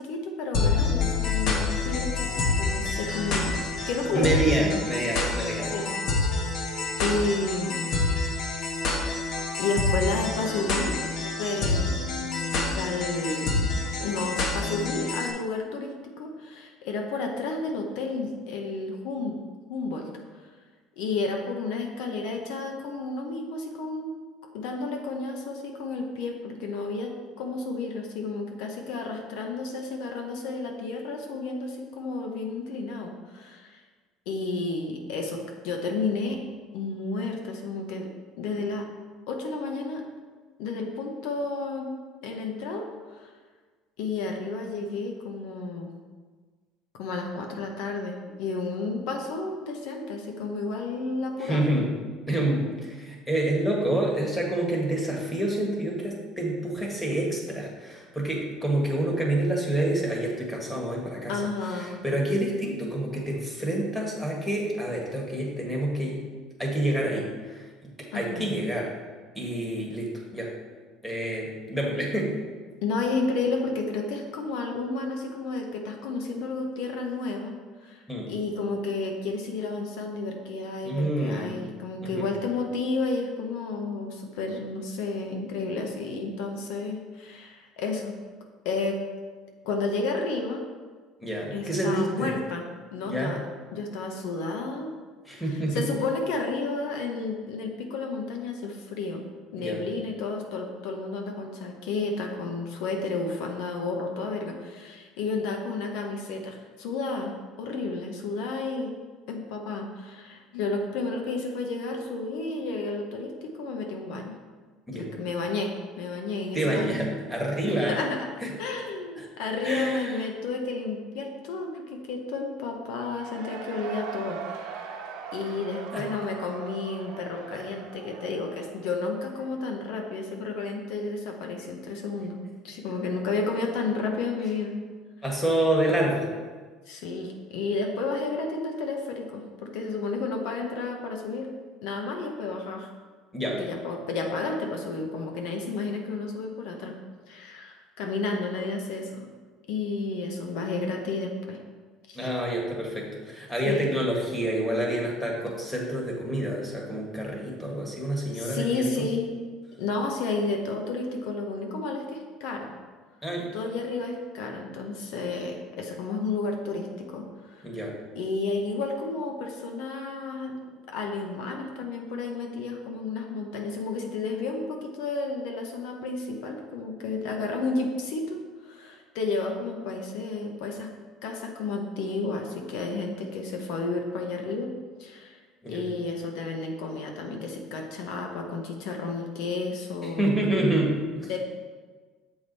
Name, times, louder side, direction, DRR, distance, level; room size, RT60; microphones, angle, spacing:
voice 1, 0.0-2.3 2.6-3.6 3.9-4.6 5.7-5.9 7.0-7.8 9.6-11.0 11.4-12.0 12.8-13.7 14.0-19.4 19.7-20.2 21.0-24.1 24.5-33.8 34.3-36.4 36.7-38.1 38.4-38.8 39.3-40.0 40.6-41.9 42.2-42.9 43.2-43.3 44.0-45.9 46.9-51.7 61.3-62.0 68.1-68.5 72.8-77.6 77.8-88.1 88.6-89.0 89.6-90.6 91.5-92.6 92.9-93.4 93.7-94.9 95.7-99.2 99.5-108.9 109.3-114.4 114.9-117.0 117.6-118.3 118.6-124.8 125.3-132.4 132.6-134.7 136.9-141.5 141.8-142.9 143.4-146.9 147.3-149.3 149.7-151.6 152.1-152.3 153.6-153.8 158.3-159.3 159.8-162.7 163.5-167.6 168.1-170.6 170.9-180.9 181.2-184.7 185.0-185.4 185.7-190.3 191.3-191.4, left 3 dB, 80° left, 3 dB, 0.8 m, -31 dB
sound 1, 0.5-15.3, left 3 dB, 55° left, 1.1 m, -27 dB
voice 2, 4.1-5.7 51.4-51.9 52.3-61.4 61.8-66.2 66.6-68.9 69.3-70.5 71.0-72.3 78.1-78.3 80.8-81.6 82.0-82.3 91.2-92.3 93.0-93.3 95.2-95.8 99.6-99.8 114.9-115.1 116.5-118.0 118.4-118.5 119.2-119.3 119.6-120.2 125.9-126.0 127.5-127.6 135.2-136.3 143.3-143.5 152.1-159.1 163.2-163.5 167.6-167.9 185.6-185.8 190.0-191.4, right 1 dB, 5° left, -2 dB, 1.6 m, -28 dB
Cheering / Crowd, 122.9-129.7, right 7 dB, 80° right, 0.9 m, -41 dB
7.1 x 4.8 x 4.1 m, 1.4 s
cardioid pair, 115°, 0 cm